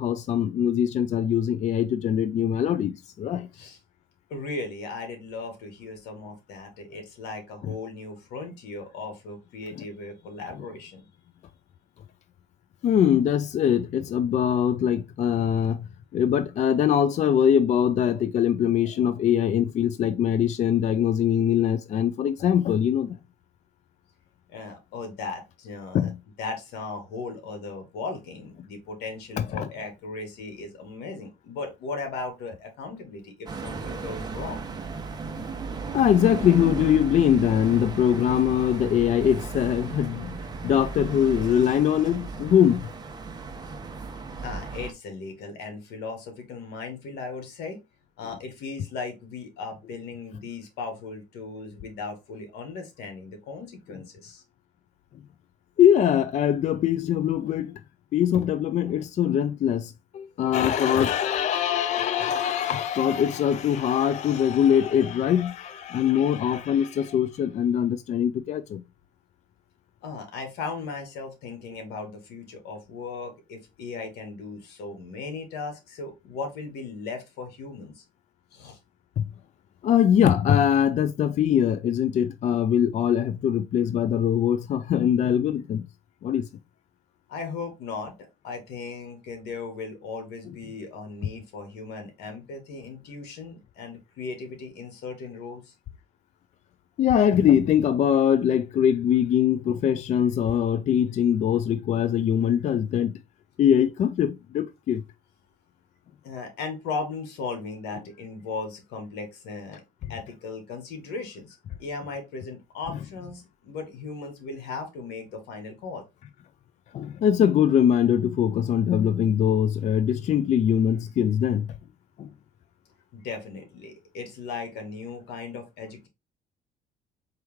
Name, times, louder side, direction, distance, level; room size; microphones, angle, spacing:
voice 1, 0.0-3.5 12.8-15.9 16.1-23.2 25.9-26.2 29.4-29.7 35.9-40.4 40.6-42.9 55.8-57.8 58.1-68.8 79.2-79.3 79.8-85.8 86.2-86.5 97.0-103.1 103.6-105.0 116.9-121.7 122.2-122.3, left 9 dB, 45° left, 0.4 m, -22 dB
voice 2, 4.3-11.1 24.5-26.1 26.4-34.6 44.4-47.8 48.2-54.4 70.0-78.0 78.5-78.8 87.3-88.1 88.4-95.7 106.2-109.8 110.1-116.0 123.1-126.1, left 4 dB, 80° left, 1.7 m, -37 dB
sound 1, 33.5-44.9, right 4 dB, 25° right, 0.9 m, -35 dB
4.5 x 3.1 x 3.5 m
cardioid pair, 110°, 17 cm